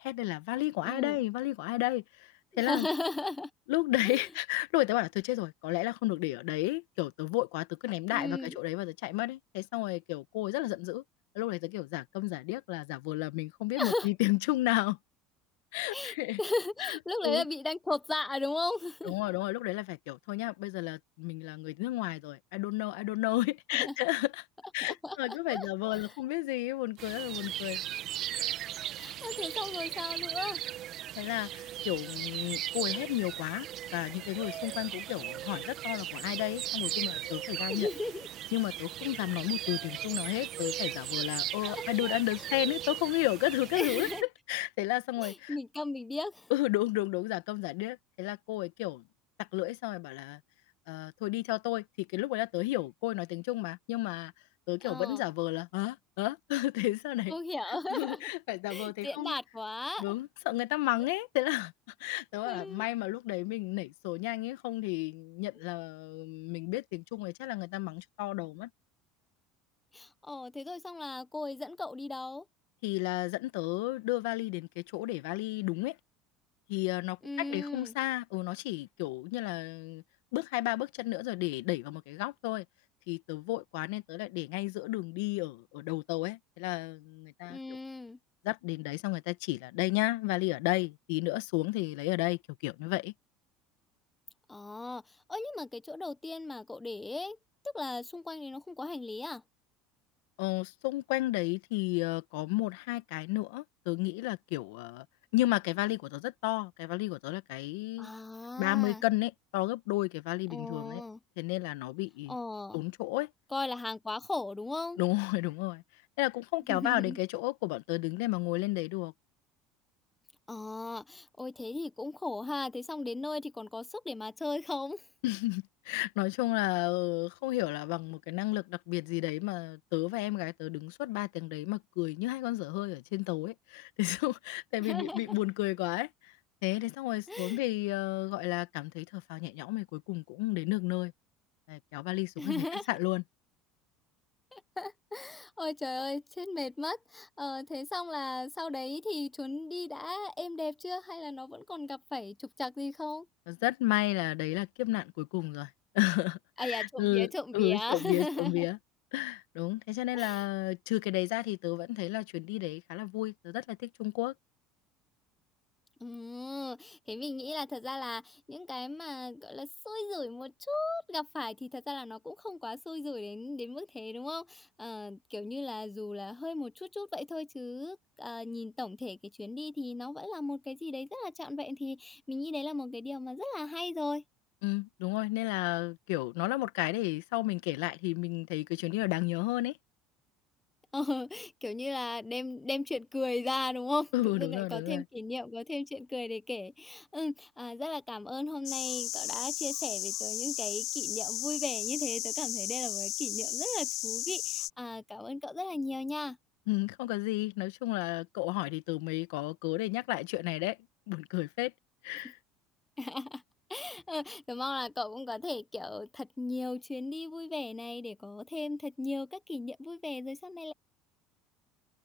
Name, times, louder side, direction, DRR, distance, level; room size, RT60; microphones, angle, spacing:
voice 1, 0.0-2.9 3.7-11.0 11.3-15.0 15.7-16.4 16.8-17.4 19.0-24.5 24.7-27.8 28.3-28.5 31.2-33.7 33.9-37.9 38.5-45.6 46.5-49.0 49.4-50.4 50.9-54.3 54.7-57.3 57.7-59.3 60.0-61.7 62.0-68.7 72.8-76.0 76.7-80.0 80.3-82.6 83.1-87.8 88.4-93.1 100.4-105.0 105.3-108.1 108.6-111.0 111.4-112.4 112.7-113.3 115.0-115.8 116.2-119.1 125.2-136.4 136.6-141.1 141.7-143.2 153.5-158.8 159.1-164.3 184.6-189.8 194.1-195.0 206.7-210.8 211.1-211.7 212.0-212.4, left 20 dB, 85° left, 1.1 m, -32 dB
voice 2, 0.8-1.2 2.5-3.5 4.0-4.2 8.1-8.6 13.8-14.1 15.9-19.1 23.7-23.9 24.8-26.1 29.0-30.6 37.7-38.3 41.6-42.5 43.7-44.2 45.2-46.5 54.8-55.2 57.3-58.2 58.7-60.1 62.4-62.9 69.9-72.4 77.2-77.9 87.5-88.2 94.5-97.4 97.7-99.4 108.0-109.0 110.5-111.2 112.3-112.8 113.5-115.0 116.7-117.2 120.5-125.0 134.8-135.4 137.3-137.6 142.4-142.9 144.5-153.3 156.6-158.7 160.1-160.4 166.0-184.2 190.9-206.4 212.2-212.3 213.0-213.4 213.7-220.7, left 3 dB, 10° left, 1.1 m, -37 dB
sound 1, 27.0-44.2, right 12 dB, 50° right, 1.5 m, -37 dB
sound 2, 198.7-204.7, left 17 dB, 55° left, 0.3 m, -34 dB
open air
supercardioid pair, 130°, 0 cm